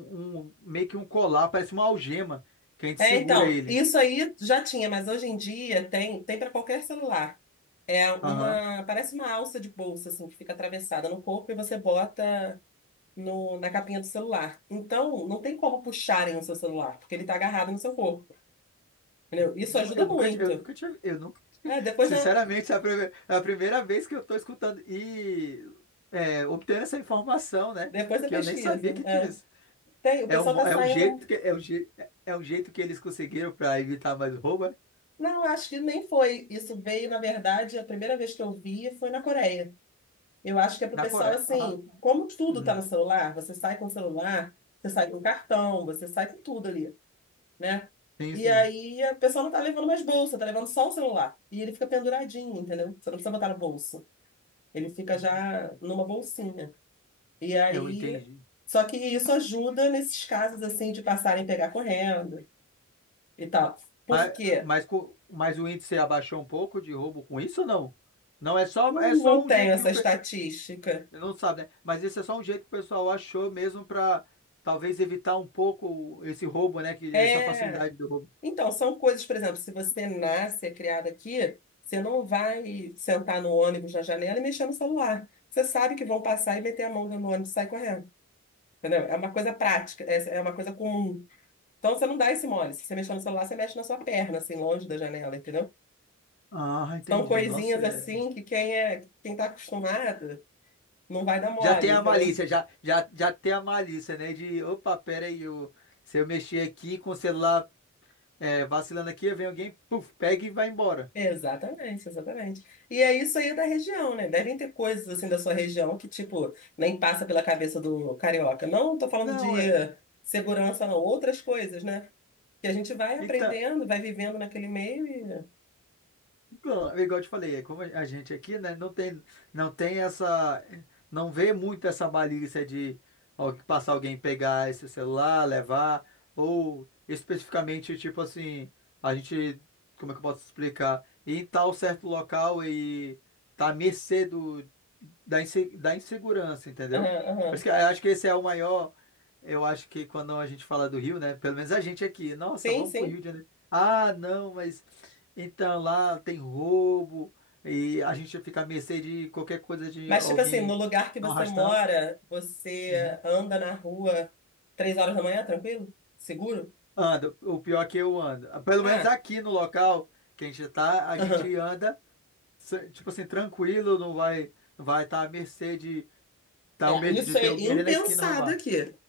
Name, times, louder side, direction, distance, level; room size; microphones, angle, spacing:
voice 1, 0.0-2.4 2.8-3.7 8.2-8.6 19.7-21.3 21.6-21.7 22.1-25.8 26.1-27.9 28.3-29.3 30.3-31.8 32.3-34.7 40.9-41.7 42.5-42.7 48.2-48.6 57.7-58.4 64.1-64.4 64.6-67.9 68.4-70.0 71.1-74.2 74.7-77.3 77.6-78.3 96.5-98.0 101.6-105.7 106.1-107.7 108.4-111.1 119.2-119.8 123.2-123.6 126.6-130.8 131.1-132.9 133.4-136.0 136.4-138.7 139.0-139.6 140.0-141.0 141.3-143.2 143.6-144.7 145.0-147.1 147.5-148.9 149.4-153.4 153.7-154.7 155.4-157.3 157.6-160.7 161.2-161.7 162.9-163.2 167.0-170.0 170.4-171.9 172.7-174.5 174.8-176.0 176.8-178.5, left 1 dB, 50° left, 0.9 m, -28 dB
voice 2, 3.0-7.3 7.9-12.6 13.2-18.2 19.3-20.6 21.7-22.3 27.9-29.3 30.0-31.2 35.2-39.8 40.4-44.5 44.8-46.9 47.6-47.9 48.3-54.0 54.7-56.7 57.4-58.2 58.7-62.4 63.4-63.8 64.1-64.7 68.9-71.1 77.1-77.8 78.4-81.6 81.9-85.3 85.6-88.1 88.8-91.3 91.8-95.7 97.1-100.4 101.1-102.3 111.2-112.6 112.9-119.9 120.3-122.1 122.6-125.5 146.9-147.6 152.6-153.1 160.1-164.3 164.8-165.9 166.3-166.7 168.8-169.1 171.2-171.5 176.9-178.9, left 3 dB, 35° left, 0.5 m, -28 dB
2.6 x 2.2 x 2.6 m
head